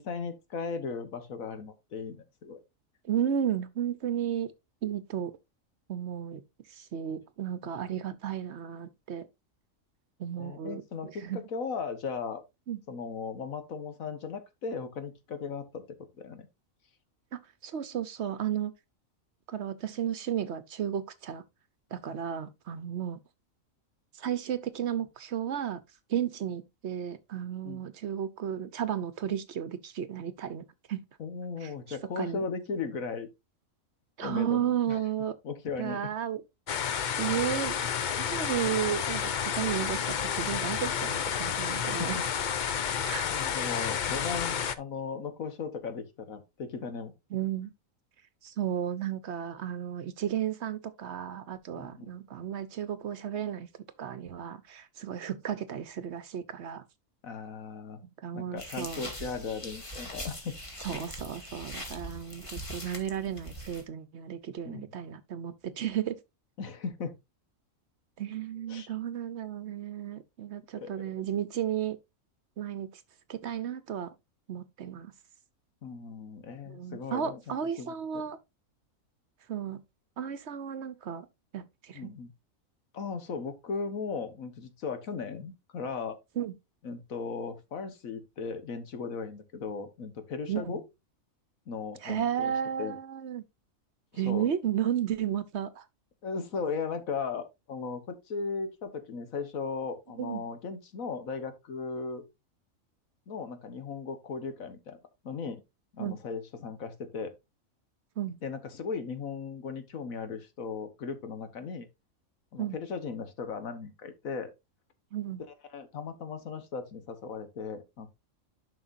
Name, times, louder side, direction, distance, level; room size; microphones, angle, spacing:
voice 1, 0.0-2.6 10.4-12.4 12.9-15.8 16.2-16.5 27.6-27.8 31.2-33.3 34.2-35.0 35.4-36.0 41.7-42.1 42.8-47.1 51.8-52.1 57.2-58.0 58.3-60.5 64.6-64.9 66.6-67.1 68.7-68.9 70.8-71.1 75.8-77.9 81.9-82.3 82.9-86.2 86.8-90.8 91.7-92.5 92.8-93.0 94.1-94.5 96.2-102.2 103.3-105.0 105.2-105.6 105.9-107.3 108.4-111.9 112.5-114.5 115.7-118.1, left 5 dB, 80° left, 1.7 m, -37 dB
voice 2, 3.0-4.5 4.8-5.3 5.9-6.4 6.7-9.3 10.2-10.8 11.2-11.4 12.7-12.8 17.3-18.7 19.5-21.4 21.9-23.2 24.2-25.8 26.1-30.6 30.9-31.0 31.6-32.4 34.2-35.3 35.8-36.4 36.9-37.7 38.0-42.2 43.0-43.3 47.3-47.7 48.4-53.7 54.0-56.8 58.0-59.0 60.8-66.2 68.2-72.0 72.6-72.9 73.3-74.1 74.5-75.1 76.7-78.4 79.5-79.8 80.2-81.3 81.5-82.1 86.4-86.5 90.5-90.8 92.0-93.4 94.2-95.8 100.2-100.4 106.0-106.2 108.2-108.4 112.6-112.8 115.1-115.4, right 9 dB, 60° right, 0.9 m, -33 dB
sound 1, 36.7-44.7, left 8 dB, 55° left, 0.5 m, -30 dB
sound 2, 58.6-63.8, equal, 25° left, 1.6 m, -42 dB
11.0 x 5.7 x 2.6 m
omnidirectional pair, 1.4 m